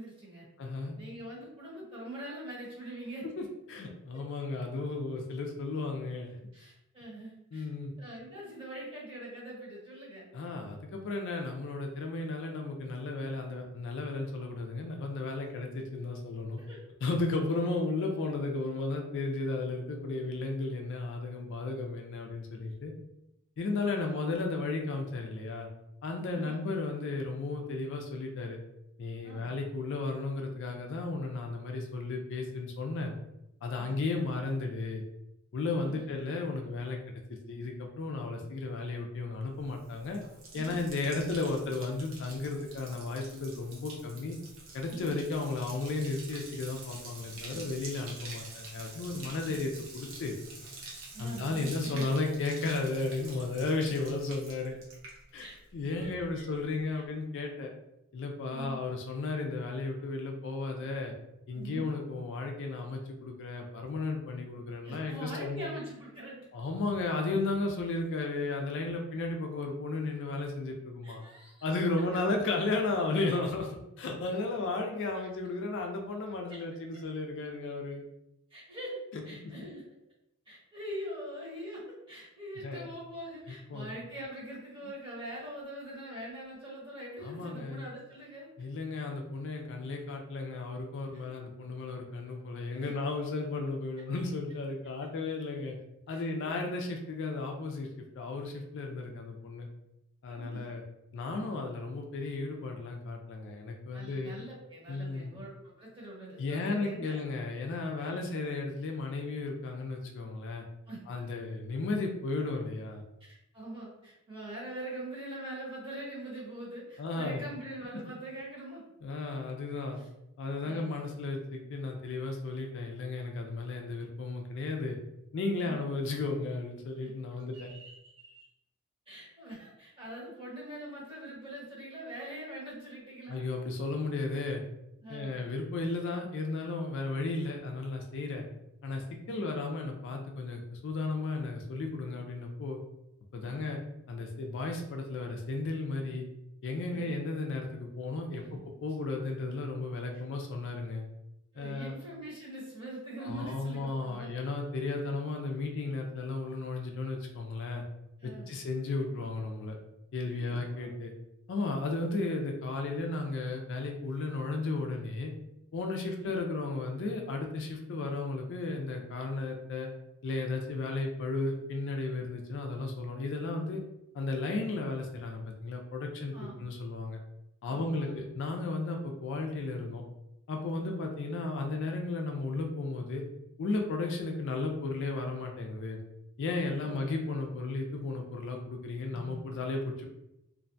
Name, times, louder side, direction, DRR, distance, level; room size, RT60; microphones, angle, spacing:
voice 1, 0.0-0.4 1.0-3.3 4.1-4.2 6.5-7.7 8.0-10.3 16.6-16.8 23.9-24.1 26.3-26.6 29.2-29.5 33.8-34.0 35.7-36.1 40.5-40.8 44.9-45.1 47.3-47.7 49.1-49.5 51.1-52.1 55.4-55.6 56.0-56.5 58.5-58.8 61.5-61.8 64.8-66.4 71.0-71.6 76.5-76.6 76.9-77.0 78.5-79.0 79.2-79.8 80.5-88.7 91.1-91.2 92.7-92.9 96.1-96.6 100.3-100.7 103.9-107.2 108.0-108.2 110.9-111.3 113.3-118.8 120.0-120.1 120.6-121.0 125.5-125.8 127.0-127.1 127.5-128.4 129.1-133.5 135.0-135.4 139.3-139.6 143.4-143.6 146.9-147.1 148.4-148.6 151.5-154.3 158.2-158.5 160.1-160.9 166.0-166.3 176.3-176.6 177.6-178.2 186.8-187.0 189.1-189.4, right 1 dB, 25° right, -7 dB, 1.0 m, -44 dB
voice 2, 0.6-1.0 3.4-6.4 7.5-7.9 10.3-16.6 17.0-22.9 23.6-25.7 26.0-28.6 29.0-33.2 33.6-35.0 35.5-37.0 37.5-40.2 40.5-44.4 44.7-50.3 51.2-54.7 55.3-55.5 55.7-57.7 58.1-61.1 61.5-65.7 66.5-71.2 71.6-78.0 79.1-79.2 82.6-82.9 83.7-83.9 87.2-87.8 88.6-95.8 96.1-99.7 100.2-100.8 101.1-104.3 104.9-105.3 106.4-110.7 111.1-113.0 117.0-117.4 119.0-120.0 120.4-125.0 125.3-127.7 133.3-134.6 135.1-138.5 138.8-142.8 143.3-143.8 144.1-146.2 146.6-151.1 151.6-151.9 153.2-157.8 158.2-159.8 160.1-161.1 161.5-165.3 165.7-169.9 170.2-173.8 174.1-176.4 176.6-177.2 177.6-180.0 180.5-183.2 183.6-186.0 186.4-190.1, left 3 dB, 55° left, 2 dB, 0.4 m, -34 dB
Bathtub (filling or washing), 39.6-55.7 56.0-56.5, right 3 dB, 65° right, 0.6 m, -47 dB
2.5 x 2.1 x 2.5 m, 0.85 s
head